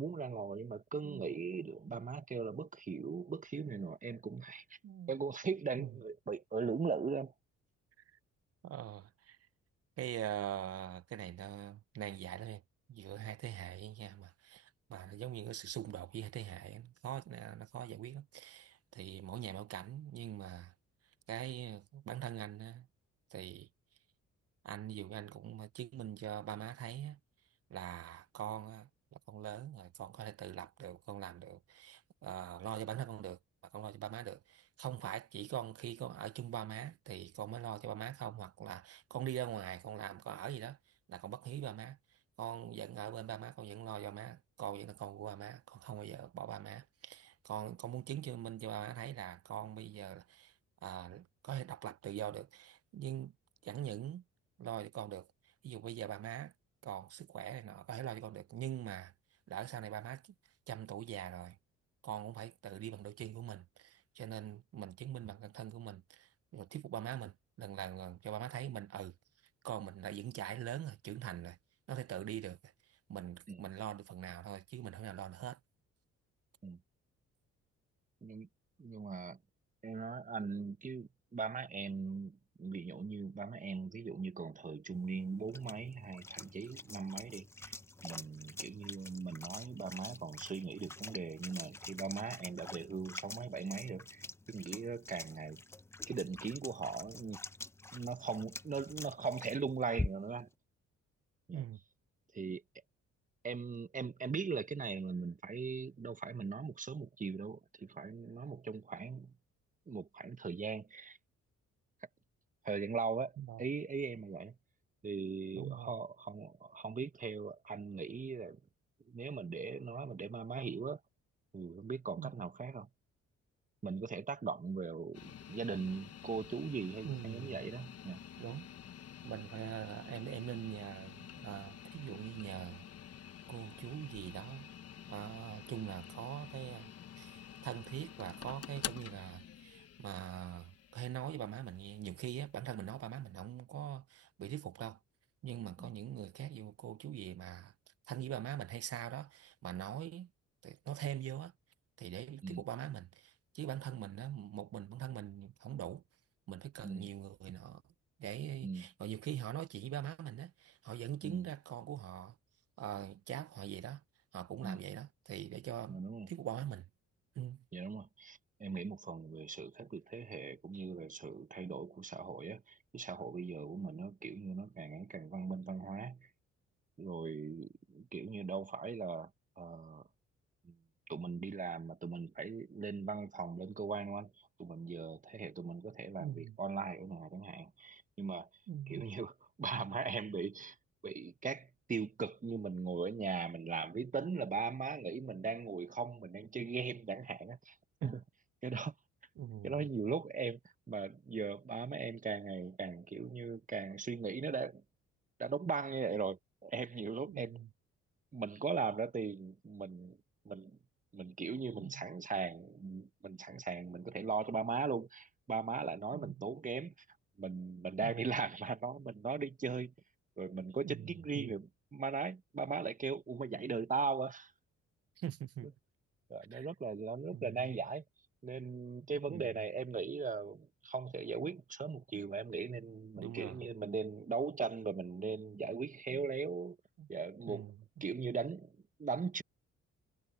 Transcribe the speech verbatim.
muốn ra ngồi nhưng mà cưng ừ. nghĩ ba má kêu là bất hiểu bất hiếu này nọ, em cũng thấy ừ. em cũng thấy đang bị ở lưỡng lự em. Ờ, cái ờ, cái này nó nan giải lắm em, giữa hai thế hệ nha, mà mà nó giống như có sự xung đột với hai thế hệ, nó khó nó khó giải quyết lắm. Thì mỗi nhà mỗi cảnh, nhưng mà cái bản thân anh á, thì anh dù anh cũng chứng minh cho ba má thấy á, là con á, là con lớn rồi, con có thể tự lập được, con làm được, ờ, lo cho bản thân con được, mà con lo cho ba má được. Không phải chỉ con khi con ở chung ba má thì con mới lo cho ba má không, hoặc là con đi ra ngoài con làm con ở gì đó là con bất hiếu ba má. Con vẫn ở bên ba má, con vẫn lo cho má, con vẫn là con của ba má, con không bao giờ bỏ ba má. Con con muốn chứng minh cho ba má thấy là con bây giờ à, có thể độc lập tự do được, nhưng chẳng những lo cho con được. Ví dụ bây giờ ba má còn sức khỏe này nọ có thể lo cho con được, nhưng mà lỡ sau này ba má trăm tuổi già rồi, con cũng phải tự đi bằng đôi chân của mình. Cho nên mình chứng minh bằng bản thân của mình, rồi thuyết phục ba má mình lần lần lần cho ba má thấy mình ừ con mình đã vững chãi lớn rồi, trưởng thành rồi, nó thể tự đi được. Mình Ừ. mình lo được phần nào thôi, chứ mình không nào lo được hết. Ừ. nhưng nhưng mà em nói anh chứ ba má em, ví dụ như ba má em ví dụ như còn thời trung niên bốn mấy hay thậm chí năm mấy đi, mình kiểu như mình nói ba má còn suy nghĩ được vấn đề, nhưng mà khi ba má em đã về hưu sáu mấy bảy mấy rồi, cái nghĩ càng ngày cái định kiến của họ nó không nó nó không thể lung lay nữa anh. Ừ. Thì em em em biết là cái này mà mình phải đâu phải mình nói một sớm một chiều đâu, thì phải nói một trong khoảng một khoảng thời gian thời gian lâu á, Đúng rồi, ý ý em là vậy. Thì đúng rồi. không không không biết theo anh nghĩ là nếu mình để nói mà để ba má hiểu á, thì không biết còn Ừ. cách nào khác không, mình có thể tác động vào gia đình cô chú gì hay Ừ. hay giống vậy đó. Dạ. Đúng, mình phải ờ, em em nên nhờ, ờ, ví dụ như nhờ cô chú gì đó, ờ, chung là có cái thân thiết và có cái cũng như là mà có thể nói với ba má mình nghe. Nhiều khi á bản thân mình nói ba má mình không có bị thuyết phục đâu, nhưng mà có những người khác như cô chú gì mà thân với ba má mình hay sao đó mà nói thì nó thêm vô á, thì để Ừ. thuyết phục ba má mình. Chứ bản thân mình á, một mình bản thân mình không đủ, mình phải Ừ. cần nhiều người nọ để. Ừ. Rồi nhiều khi họ nói chuyện với ba má mình á, họ dẫn Ừ. chứng ra con của họ, ờ, cháu của họ vậy đó, họ cũng Ừ. làm vậy đó, thì để cho Dạ, đúng rồi. thuyết phục ba má mình. Ừ. Dạ đúng rồi. Em nghĩ một phần về sự khác biệt thế hệ cũng như là sự thay đổi của xã hội á. Cái xã hội bây giờ của mình nó kiểu như nó càng ngày càng văn minh văn hóa, rồi kiểu như đâu phải là ờ, tụi mình đi làm mà tụi mình phải lên văn phòng lên cơ quan đâu anh. Tụi mình giờ thế hệ tụi mình có thể Ừ. làm việc online ở nhà chẳng hạn, nhưng mà Ừ. kiểu như ba má em bị bị các tiêu cực như mình ngồi ở nhà mình làm vi tính là ba má nghĩ mình đang ngồi không, mình đang chơi game chẳng hạn á. cái đó Ừ. cái đó nhiều lúc em mà giờ ba má em càng ngày càng kiểu như càng suy nghĩ nó đã đã đóng băng như vậy rồi. Em nhiều lúc Ừ. em mình có làm ra tiền, mình mình mình kiểu như mình sẵn sàng mình sẵn sàng mình có thể lo cho ba má luôn, ba má lại nói mình tốn kém, mình mình Ừ. đang đi làm mà nói mình nói đi chơi, rồi mình có Ừ. chính kiến riêng, rồi má nói ba má lại kêu u mày dạy đời tao à. Rồi nó rất là nó rất là Ừ. nan giải, nên cái vấn đề Ừ. này em nghĩ là không thể giải quyết một sớm một chiều, mà em nghĩ nên mình Đúng kiểu rồi. như mình nên đấu tranh và mình nên giải quyết khéo léo, và một Ừ. kiểu như đánh đánh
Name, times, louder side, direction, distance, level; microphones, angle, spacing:
voice 1, 0.0-4.8 5.1-7.3 73.5-73.6 76.6-76.8 78.2-78.5 78.8-79.4 79.8-87.8 88.0-95.6 96.1-97.4 97.9-100.5 101.5-101.6 102.3-102.6 103.4-109.3 109.9-111.2 112.6-114.5 115.0-118.6 119.1-121.0 121.5-122.9 123.8-128.2 145.8-145.9 152.4-152.6 156.8-157.1 158.6-158.8 161.2-161.4 164.6-164.8 165.9-166.3 167.7-176.3 177.0-179.3 179.6-180.1 180.6-180.8 181.1-188.5 188.9-189.3 189.6-190.8 191.0-197.8 198.0-198.2 198.6-198.9 199.6-200.6 200.9-204.8 205.4-207.6 208.3-210.2 210.4-210.8 211.1-216.9 217.4-219.9 220.4-224.5 225.6-225.7 226.3-228.0 228.4-236.8 237.1-237.6 238.0-239.4, right 5 dB, 25° right, 1.1 m, -39 dB
voice 2, 8.6-9.4 10.0-12.6 12.9-20.7 21.3-22.9 23.3-23.7 24.6-27.2 27.7-33.4 33.7-40.8 41.1-42.0 42.4-50.5 50.8-53.3 53.6-54.2 54.6-55.3 55.6-56.5 56.8-59.1 59.5-60.2 60.7-61.6 62.0-69.1 69.6-71.6 71.9-75.6 101.5-101.8 113.4-113.6 115.5-115.9 122.2-122.4 127.0-127.6 128.4-128.7 129.2-132.9 133.5-134.7 135.1-136.9 137.2-145.0 145.4-147.7 148.1-150.3 150.6-151.5 152.0-156.0 156.5-157.8 158.2-162.4 162.8-164.0 164.3-166.0 166.3-166.9 167.4-167.6 186.2-186.6 188.7-189.1 198.0-198.1 199.4-199.7 207.3-207.7 211.8-212.0 216.1-216.3 218.0-218.2 220.8-221.5 225.2-225.7 226.5-226.7 227.3-227.7 229.3-229.5 233.2-233.6 236.1-236.3 237.0-237.1 237.5-238.0, right 11 dB, 50° right, 0.7 m, -43 dB
water splash, 84.9-100.5, left 2 dB, 10° left, 0.7 m, -46 dB
sound 1, 125.1-143.3, left 9 dB, 55° left, 1.1 m, -50 dB
cardioid pair, 90°, 30 cm